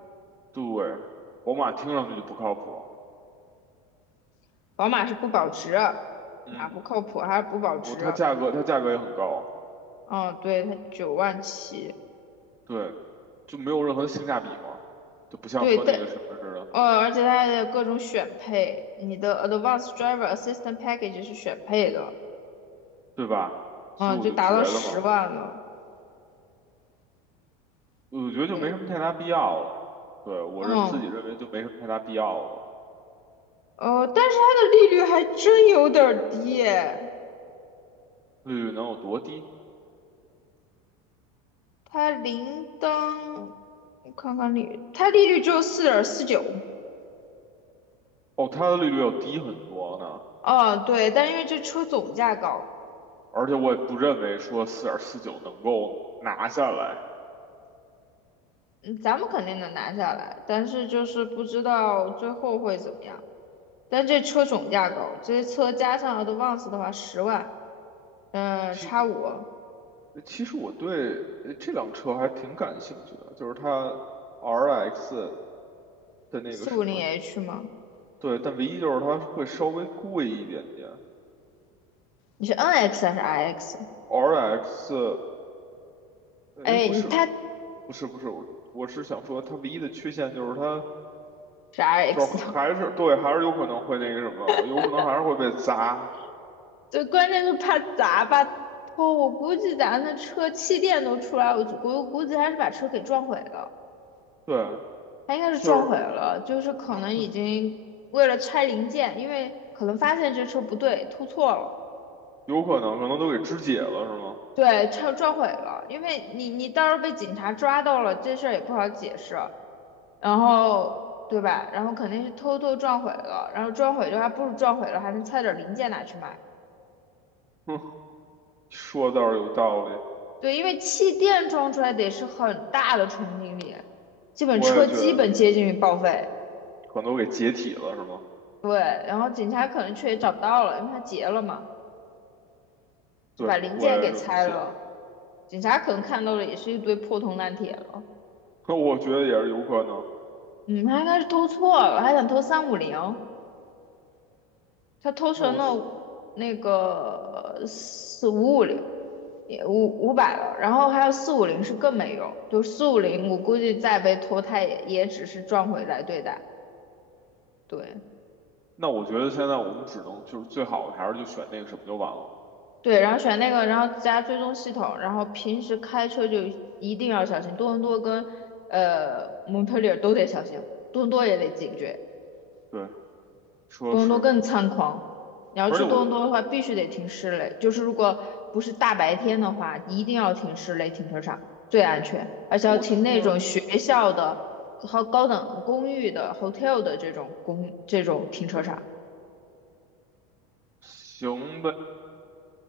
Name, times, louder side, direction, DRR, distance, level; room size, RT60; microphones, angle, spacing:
voice 1, 0.5-1.0 1.5-2.8 6.5-6.7 7.8-9.4 12.7-12.9 13.5-14.8 15.4-16.1 16.4-16.6 23.2-23.5 24.0-25.0 28.1-29.7 30.3-32.6 38.5-39.4 48.4-50.2 53.3-55.9 56.2-57.0 68.7-68.9 70.3-73.0 73.4-74.0 74.4-75.3 76.3-77.0 78.2-81.0 84.1-85.2 86.6-87.1 87.9-88.4 88.7-90.8 92.2-92.3 92.5-96.1 104.5-104.8 105.6-105.9 106.9-107.2 112.5-114.4 127.7-127.8 128.7-130.0 134.6-135.3 136.9-138.2 143.4-143.5 143.8-144.2 148.7-150.0 155.4-155.6 168.8-172.3 182.7-182.9 183.7-184.2 185.7-186.0 192.7-193.5 198.5-198.7 200.8-201.7, right 4 dB, 10° right, 0 dB, 0.7 m, -27 dB
voice 2, 4.8-6.0 6.5-8.2 10.1-11.9 15.6-16.0 16.7-22.1 24.0-25.5 28.5-28.7 30.6-31.0 33.8-37.1 41.9-43.5 44.0-46.6 50.4-52.7 58.8-63.2 63.9-67.5 68.3-69.4 76.6-77.7 82.4-83.8 86.6-87.3 91.7-92.5 94.0-94.1 94.5-95.1 96.9-98.5 99.0-103.7 105.3-107.7 108.1-111.7 114.6-119.5 120.2-120.9 121.3-126.4 130.4-133.8 134.4-136.3 138.6-141.6 143.4-144.7 145.5-148.0 150.7-153.2 155.0-155.9 156.4-158.8 159.5-166.4 167.7-168.0 172.8-176.5 176.8-178.3 178.7-180.6 180.9-182.0 183.9-185.0 185.5-191.4 191.7-194.4 194.8-198.8, left 11 dB, 60° left, 12 dB, 1.2 m, -24 dB
23.0 x 19.5 x 9.2 m, 2.7 s
supercardioid pair, 155°, 19 cm